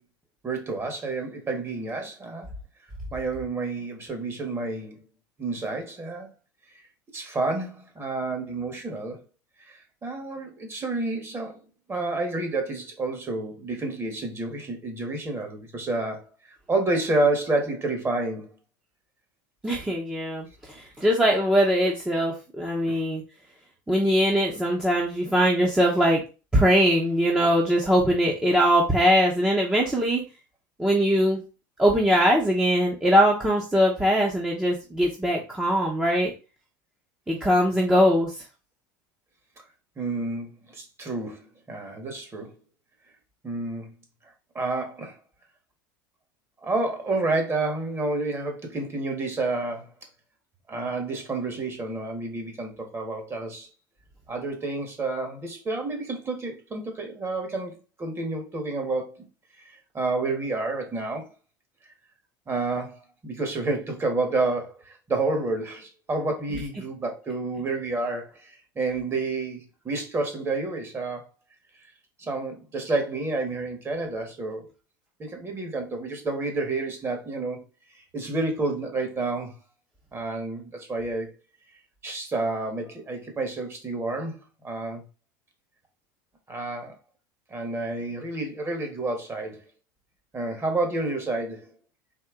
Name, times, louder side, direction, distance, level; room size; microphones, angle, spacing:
voice 1, 0.4-2.5 3.1-5.0 5.4-6.3 7.1-9.2 9.7-11.6 11.9-16.2 16.7-18.5 22.9-23.0 40.0-42.5 43.4-43.9 44.5-45.2 46.6-49.9 50.7-53.7 54.3-57.7 58.0-59.3 59.6-61.3 62.5-71.3 72.2-74.6 75.2-77.6 77.9-79.5 80.1-81.3 82.0-84.4 84.6-85.0 86.5-86.9 87.5-89.6 90.3-91.7, right 2 dB, 25° right, 1.5 m, -29 dB
voice 2, 19.6-23.2 23.9-26.2 26.5-30.2 30.8-31.4 31.8-36.3 37.3-38.3, equal, 10° right, 1.0 m, -21 dB
4.4 x 2.9 x 3.7 m
hypercardioid pair, 100°, 11 cm